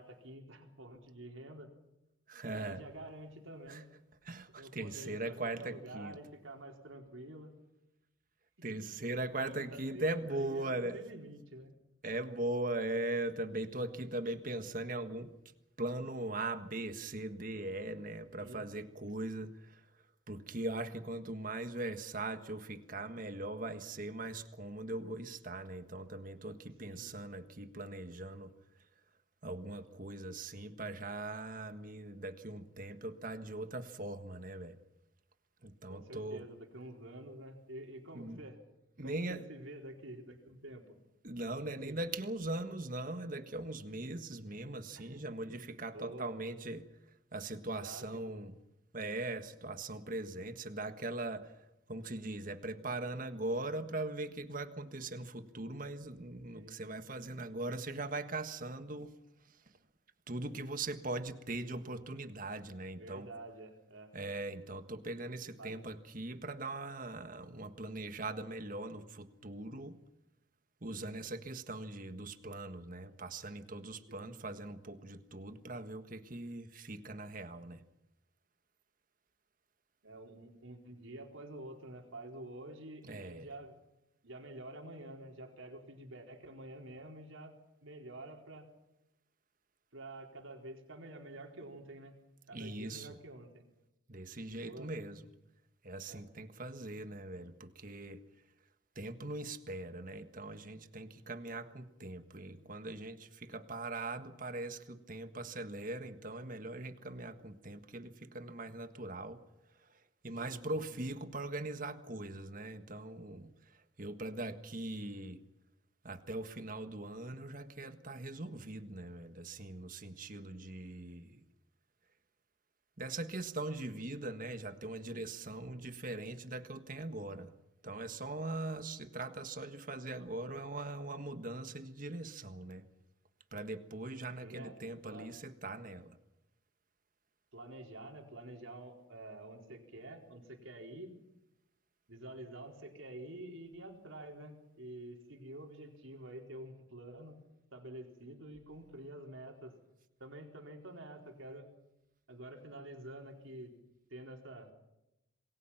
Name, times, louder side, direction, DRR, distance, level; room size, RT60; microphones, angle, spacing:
voice 1, 0.0-1.7 2.4-3.9 4.6-7.5 9.4-11.7 18.4-18.6 26.8-27.0 35.9-38.6 39.0-41.0 41.8-42.0 44.9-45.2 45.8-46.5 47.8-48.0 56.5-56.8 62.9-64.1 65.6-65.8 74.1-74.3 80.0-83.7 84.2-87.5 87.8-88.7 89.9-92.1 92.5-93.6 94.5-94.9 96.1-96.2 110.4-110.9 130.1-130.5 134.4-134.7 135.0-135.3 137.5-141.1 142.1-147.4 147.7-149.7 150.2-151.7 152.3-153.7 154.1-154.7, right 1 dB, 85° right, 2 dB, 4.4 m, -48 dB
voice 2, 2.3-2.8 3.7-3.8 4.2-6.2 8.6-11.1 12.0-15.3 15.8-19.8 20.3-28.5 29.4-34.8 35.6-36.4 38.1-38.4 39.0-39.4 41.2-46.9 47.3-48.5 48.9-51.5 51.9-59.1 60.3-63.3 64.1-70.0 70.8-77.8 83.0-83.5 92.5-93.2 94.1-95.2 95.8-98.2 98.9-109.4 109.8-109.9 110.2-115.4 116.0-121.4 123.0-127.5 127.8-132.9 133.5-136.2, right 2 dB, 45° right, 9 dB, 1.6 m, -40 dB
27.0 x 21.0 x 5.9 m, 0.89 s
head